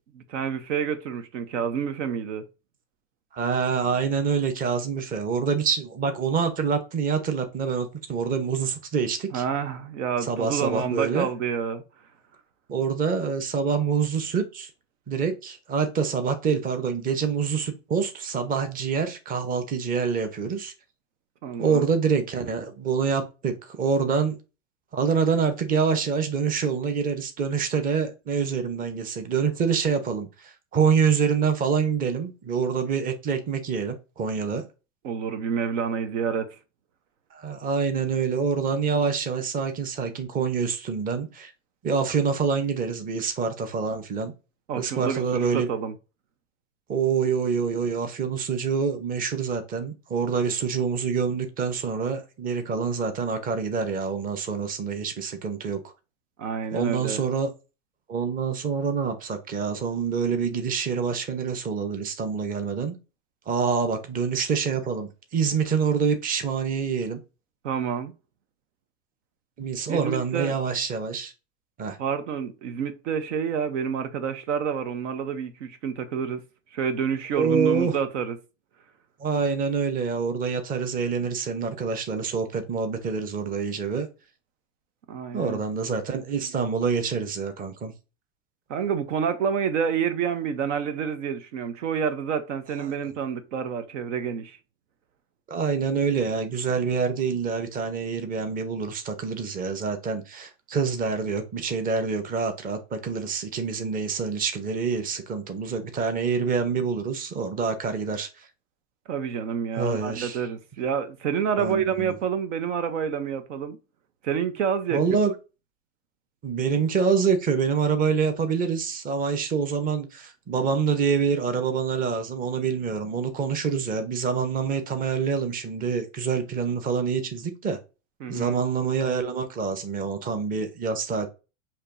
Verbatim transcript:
Bir tane büfeye götürmüştün. Kazım büfe miydi? Ha, aynen öyle, Kazım Büfe. Orada bir çi- bak, onu hatırlattın, iyi hatırlattın da ben unutmuştum. Orada bir muzlu sütü de içtik. Ha ya, Sabah tadı sabah damağımda böyle. kaldı ya. Orada e, sabah muzlu süt direkt, hatta sabah değil pardon, gece muzlu süt tost, sabah ciğer, kahvaltı ciğerle yapıyoruz. Tamam. Orada direkt hani bunu yaptık. Oradan Adana'dan artık yavaş yavaş dönüş yoluna gireriz. Dönüşte de ne üzerinden geçsek? Dönüşte de şey yapalım. Konya üzerinden falan gidelim. Ve orada bir etli ekmek yiyelim Konya'da. Olur, bir Mevlana'yı ziyaret. Aynen öyle. Oradan yavaş yavaş sakin sakin Konya üstünden bir Afyon'a falan gideriz. Bir Isparta falan filan. Afyon'da bir Isparta'da da sucuk böyle atalım. oy oy oy oy, Afyon'un sucuğu meşhur zaten. Orada bir sucuğumuzu gömdükten sonra geri kalan zaten akar gider ya. Ondan sonrasında hiçbir sıkıntı yok. Aynen Ondan öyle. sonra ondan sonra ne yapsak ya? Son böyle bir gidiş yeri başka neresi olabilir İstanbul'a gelmeden? Aa bak, dönüşte şey yapalım. İzmit'in orada bir pişmaniye yiyelim. Tamam. Biz oradan da İzmit'te yavaş yavaş. Heh. pardon, İzmit'te şey ya, benim arkadaşlar da var. Onlarla da bir iki üç gün takılırız. Şöyle dönüş yorgunluğumuzu Oo, atarız. aynen öyle ya. Orada yatarız, eğleniriz. Senin arkadaşlarla sohbet muhabbet ederiz orada iyice bir. Aynen. Oradan da zaten İstanbul'a geçeriz ya kankam. Kanka, bu konaklamayı da Airbnb'den hallederiz diye düşünüyorum. Çoğu yerde zaten senin benim tanıdıklar var. Çevre geniş. Aynen öyle ya. Güzel bir yerde illa bir tane Airbnb buluruz, takılırız ya. Zaten kız derdi yok, bir şey derdi yok. Rahat rahat takılırız. İkimizin de insan ilişkileri iyi. Sıkıntımız yok. Bir tane Airbnb buluruz. Orada akar gider. Tabii canım ya, onu Ay, hallederiz. Ya senin arabayla mı ay. yapalım, benim arabayla mı yapalım? Seninki az yakıyor. Vallahi benimki az yakıyor. Benim arabayla yapabiliriz. Ama işte o zaman babam da diyebilir araba bana lazım. Onu bilmiyorum. Onu konuşuruz ya. Bir zamanlamayı tam ayarlayalım şimdi. Güzel planını falan iyi çizdik de. Hı hı. Zamanlamayı ayarlamak lazım ya. Onu tam bir yaz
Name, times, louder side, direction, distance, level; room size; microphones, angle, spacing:
voice 1, 0.1-2.4 9.3-11.8 21.4-21.9 35.0-36.6 44.7-46.0 56.4-57.2 67.6-68.1 69.9-70.6 72.0-76.4 76.7-78.4 85.1-85.6 88.7-94.6 109.1-113.8 114.2-115.0 128.2-128.6, right 7 dB, 80° right, 0.9 m, -28 dB
voice 2, 3.3-9.4 10.2-11.3 12.7-14.7 15.1-20.7 21.6-24.4 24.9-34.7 37.3-41.5 41.8-44.3 44.7-45.7 46.9-55.8 56.7-57.5 58.1-63.0 63.5-67.2 69.6-71.3 71.8-72.0 77.3-77.9 79.2-84.1 85.3-87.9 92.8-92.9 95.5-108.3 109.8-110.4 111.6-112.1 114.9-115.3 116.4-127.8 128.3-131.3, right 6 dB, 25° right, 0.8 m, -26 dB
6.5 x 2.9 x 2.6 m
supercardioid pair, 125°, 36 cm